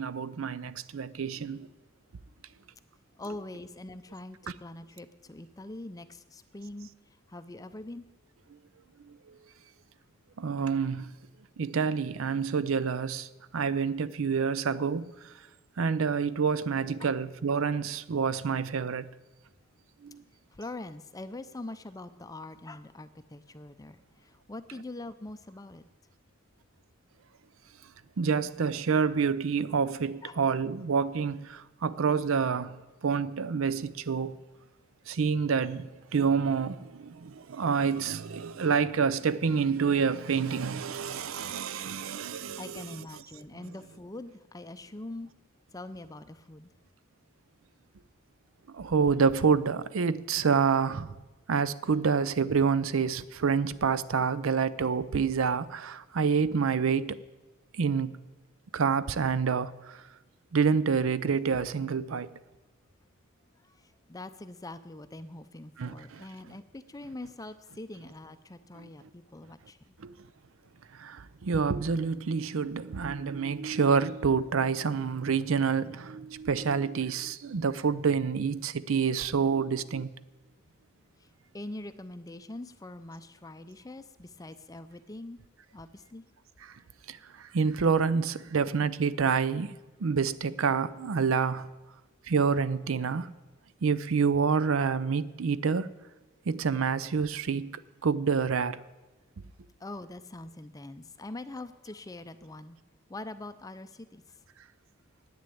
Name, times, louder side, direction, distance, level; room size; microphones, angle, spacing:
voice 1, 0.0-1.7 10.4-11.1 11.6-15.3 15.8-19.1 20.0-20.2 28.2-32.8 33.0-34.4 35.1-42.8 48.7-51.1 51.5-57.2 57.7-58.2 58.7-60.0 60.5-62.3 65.8-66.2 68.8-68.9 70.0-70.1 70.9-80.1 86.6-86.7 87.1-89.7 90.0-91.7 92.3-93.3 93.8-95.9 96.5-98.8, right 6 dB, 70° right, 0.5 m, -28 dB
voice 2, 3.2-6.9 7.3-8.1 17.0-17.1 20.5-25.8 30.2-30.4 42.6-45.3 45.7-46.7 63.6-69.8 81.2-81.3 81.5-85.4 85.7-86.2 99.8-102.8 103.1-104.2, left 2 dB, 15° left, 0.5 m, -43 dB
10.5 x 9.1 x 8.5 m
head